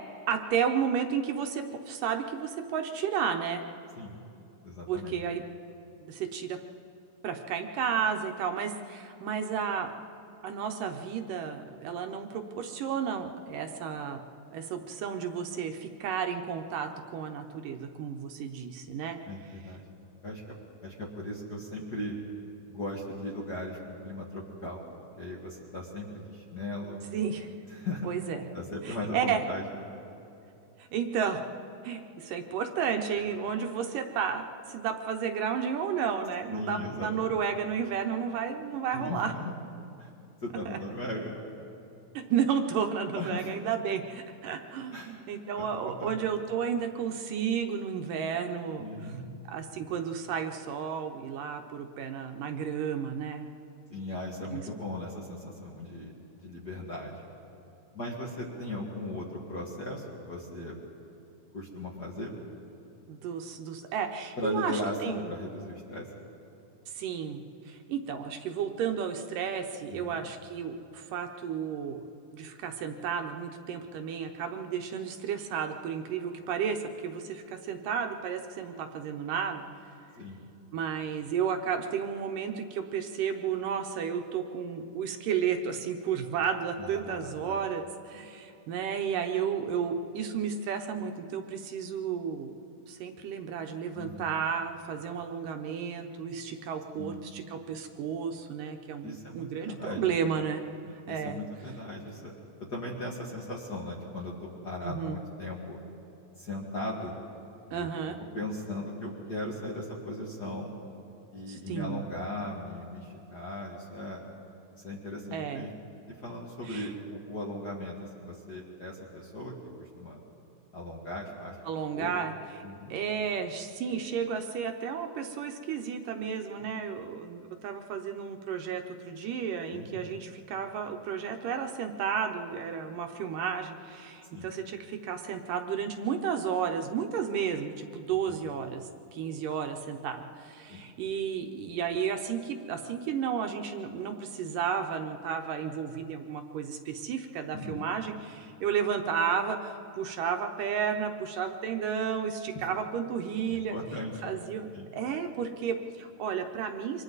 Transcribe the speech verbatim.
até o momento em que você po sabe que você pode tirar, né. Sim, Porque exatamente. aí você tira para ficar em casa e tal, mas mas a a nossa vida, ela não proporciona essa essa opção de você ficar em contato com a natureza, como você disse, né. É verdade. Acho que é acho que é por isso que eu sempre gosto de lugares com clima tropical, porque aí você tá sempre de chinelo, Sim, pois tá é. sempre mais à vontade. É, então, isso é importante, hein, onde você tá, se dá para fazer grounding ou não, né, não dá Sim, na exatamente. Noruega no inverno não vai não vai rolar. Você tá na Noruega? Não tô na Noruega, ainda bem. Então a onde eu tô ainda consigo no inverno, Uhum. assim, quando sai o sol, ir lá pôr o pé na na grama, né. Sim, ah, isso é muito Isso bom, né, essa sensação de de liberdade. Mas você tem algum outro processo que você costuma fazer Dos dos é, pra eu acho liberar, assim, pra assim reduzir o estresse? Sim. Então, acho que voltando ao estresse, eu Uhum. acho que o fato de ficar sentado muito tempo também acaba me deixando estressado, por incrível que pareça, porque você fica sentado e parece que você não tá fazendo nada, Sim. mas eu acabo tem um momento em que eu percebo: "Nossa, eu tô com o esqueleto, assim, curvado há tantas Ah, horas", né, e aí eu eu isso me estressa muito, então eu preciso sempre lembrar de Uhum. levantar, fazer um alongamento, esticar o corpo, Sim. esticar o pescoço, né, que é um Isso é um muito grande verdade. problema, né. Isso é muito É. verdade, isso é eu também tenho essa sensação, né, de quando eu tô parado há muito Uhum. tempo sentado, eu fico Aham. pensando que eu quero sair dessa posição e e me Sim. alongar, me me esticar, isso é isso é interessante mesmo. É. E falando sobre o o alongamento, assim, você é essa pessoa que costuma alongar as partes do corpo? Alongar? Uhum. É, sim, chego a ser até uma pessoa esquisita mesmo, né, eu eu estava fazendo um projeto outro dia em que a Uhum. gente ficava o projeto era sentado, era uma filmagem, então Sim. você tinha que ficar sentado durante muitas horas, muitas mesmo, tipo doze horas, quinze horas sentado. Sim. E e aí assim que assim que não a gente não não precisava, não estava envolvido em alguma coisa específica da Uhum. filmagem, eu levantava, puxava a perna, puxava o tendão, esticava a panturrilha, Importante. fazia Sim. é, porque, olha, pra mim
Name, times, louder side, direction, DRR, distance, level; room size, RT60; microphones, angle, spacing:
voice 1, 0.3-3.6 4.9-5.4 6.0-6.6 7.2-9.9 10.4-14.2 14.5-19.2 27.1-27.5 28.0-28.4 28.8-29.4 30.9-31.4 31.8-39.3 40.7-40.8 42.1-49.2 49.5-53.5 54.5-54.6 63.1-65.3 66.9-72.0 72.3-79.6 80.7-92.5 92.9-100.6 101.1-101.4 104.8-105.2 107.7-108.2 111.5-112.0 115.3-115.6 116.7-116.9 121.7-122.6 122.9-153.7 154.2-157.0, right 7 dB, 75° right, 5 dB, 2.4 m, -32 dB
voice 2, 4.6-5.2 19.3-19.8 20.2-20.4 20.8-22.1 22.7-24.8 25.2-27.0 27.7-28.1 28.5-29.6 36.5-37.4 38.9-39.5 40.0-40.1 40.4-41.4 43.2-43.5 44.9-45.2 45.6-45.7 46.0-46.3 48.8-49.4 53.9-56.1 56.4-57.3 57.9-60.8 61.5-62.3 64.4-66.1 70.0-70.2 80.2-80.4 86.8-87.6 93.9-94.3 97.0-97.2 99.0-100.1 101.1-102.3 102.6-104.3 104.6-105.8 106.4-107.2 107.7-107.9 108.3-110.7 111.3-114.2 114.8-115.7 116.2-120.2 120.7-121.6 121.9-122.1 122.6-122.9 126.6-126.7 129.7-130.0 134.3-134.5 138.3-138.4 140.7-140.9 147.5-147.9 153.4-154.3 154.7-154.9, left 1 dB, 35° left, -2 dB, 1.9 m, -38 dB
28.0 x 25.5 x 4.1 m, 2.8 s
omnidirectional pair, 4.1 m